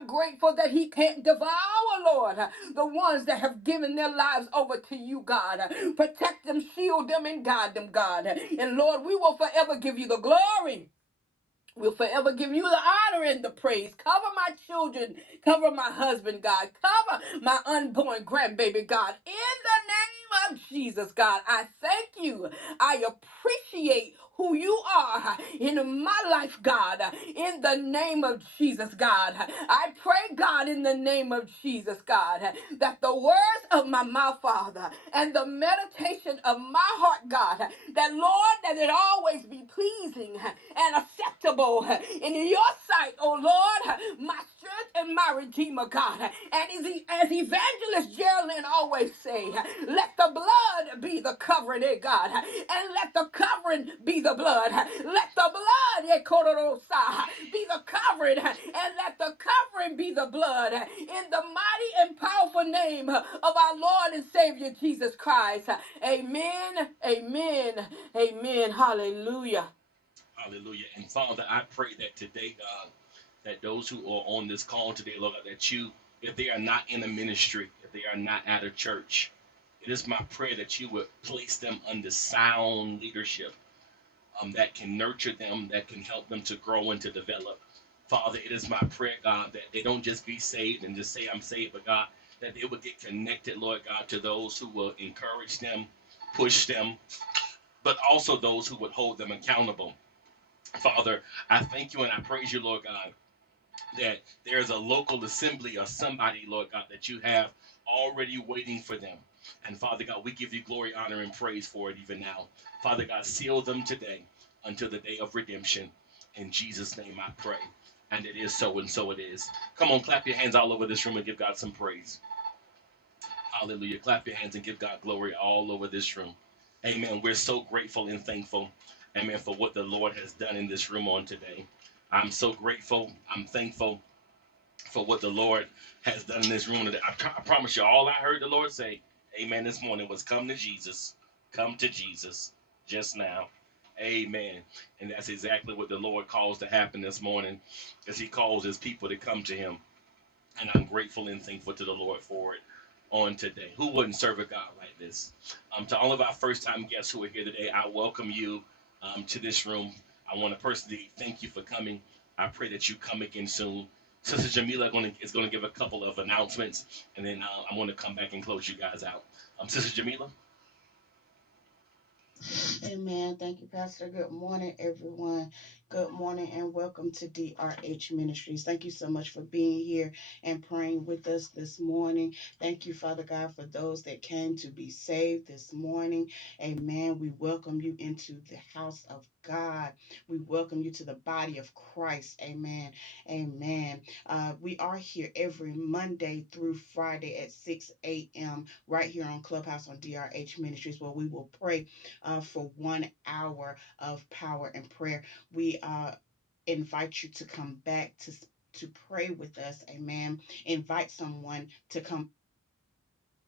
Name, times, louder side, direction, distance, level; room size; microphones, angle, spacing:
voice 1, 0.0-10.8 11.8-15.1 15.5-24.1 24.4-69.7, right 1 dB, 5° right, 0.6 m, -26 dB
voice 2, 70.4-75.9 76.2-77.7 77.9-79.3 79.8-83.6 84.3-87.6 88.1-92.1 92.4-95.9 96.2-97.6 97.8-99.9 100.7-103.1 103.7-104.2 104.5-107.5 107.9-114.2 114.6-115.9 116.3-117.7 118.1-122.6 123.2-126.3 126.8-131.6 132.1-134.0 134.8-139.0 139.3-141.1 141.5-142.5 142.9-143.5 144.0-149.8 150.6-152.8 153.1-158.6 159.0-160.0 160.3-162.0 162.4-163.8 164.2-170.3, right 4 dB, 45° right, 0.7 m, -31 dB
voice 3, 172.4-206.2 206.7-208.4 208.7-212.2, left 2 dB, 35° left, 0.7 m, -35 dB
2.2 x 2.1 x 2.8 m
head